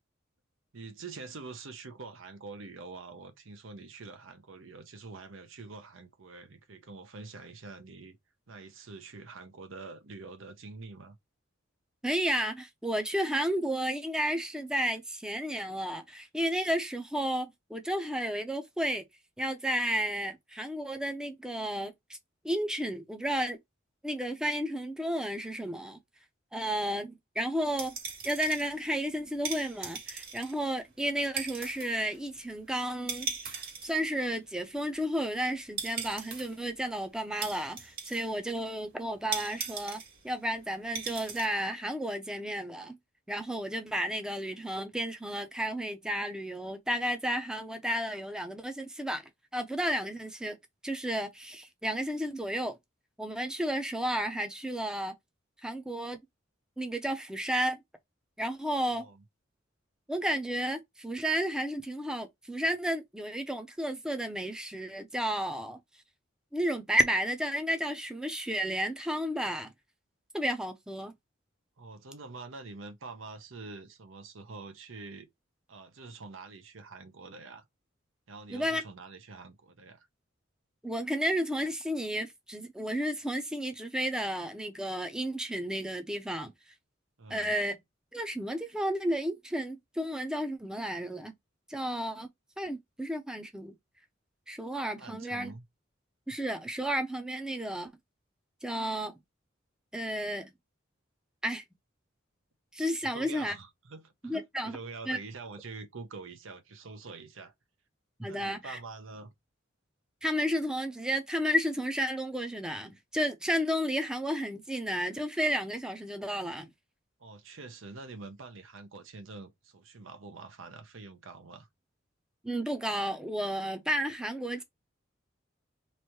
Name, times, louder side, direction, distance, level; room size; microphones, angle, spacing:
voice 1, 0.7-8.2 8.5-11.2 58.8-59.2 71.8-75.3 75.7-77.7 78.3-80.1 87.2-87.5 95.0-95.7 103.0-107.5 108.3-109.3 117.2-121.7, right 3 dB, 85° right, 0.8 m, -46 dB
voice 2, 12.0-19.0 19.4-22.2 22.4-23.6 24.0-26.0 26.5-28.0 28.2-43.0 43.3-49.2 49.5-50.6 50.8-52.8 53.2-55.1 55.6-56.2 56.8-57.8 58.4-59.0 60.1-65.8 66.5-69.7 70.3-71.1 78.5-78.8 80.8-86.5 87.3-87.8 88.1-91.3 91.7-92.3 92.6-93.7 94.5-95.5 96.3-97.9 98.6-99.1 99.9-100.5 101.4-101.6 102.7-103.5 104.2-104.8 105.1-105.2 108.2-108.8 110.2-116.7 122.4-124.6, equal, 5° right, 0.5 m, -32 dB
rice dropping, 27.6-41.5, right 5 dB, 50° right, 1.4 m, -40 dB
3.1 x 2.7 x 4.4 m
head